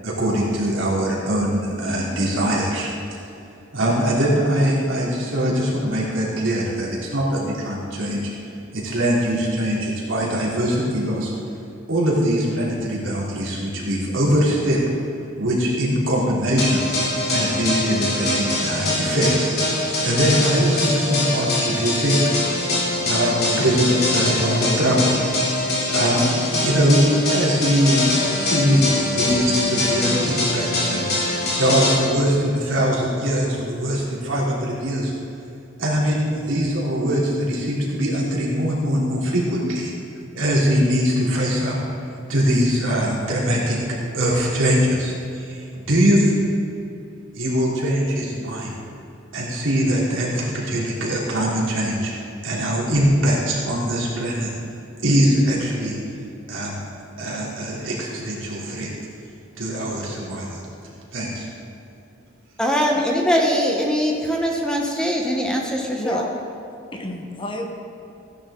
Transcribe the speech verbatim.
according to our own uh, desires. Um, and then I, I, so I just want to make that clear, that it's not only climate change, it's land use change, it's biodiversity loss, all of these planetary boundaries which we've overstepped, which in combination have these devastating uh, effects. And then I also want to do things, uh, President Donald Trump, um, you know, as he sees the there are the worst in a thousand years, or the worst in five hundred years. And I mean, these are words that he seems to be uttering more and more and more frequently as he needs to face up to these uh, dramatic earth changes. Do you think he will change his mind and see that anthropogenic uh, climate change and our impacts on this planet is actually uh, uh, an existential threat to our survival? Thanks. Um, anybody, any comments from on stage? Any answers for Philip? I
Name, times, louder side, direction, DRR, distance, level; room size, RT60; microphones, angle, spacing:
voice 1, 0.0-2.9 3.7-8.3 8.7-11.3 11.9-14.8 15.4-16.8 17.3-22.3 23.0-25.2 25.9-35.1 35.8-39.9 40.3-41.8 42.3-43.8 44.1-46.3 47.3-48.7 49.3-54.5 55.0-56.0 56.5-56.7 57.2-58.9 59.6-60.6 61.1-61.5, equal, 75° right, -5 dB, 3.2 m, -22 dB
sound 1, 16.6-31.9, left 2 dB, 50° left, 2.8 m, -23 dB
voice 2, 62.6-66.2, equal, 5° left, 0 dB, 1.0 m, -21 dB
voice 3, 66.0-66.3 66.9-67.8, left 1 dB, 25° left, 2 dB, 0.9 m, -29 dB
16.0 x 10.5 x 3.7 m, 2.6 s
head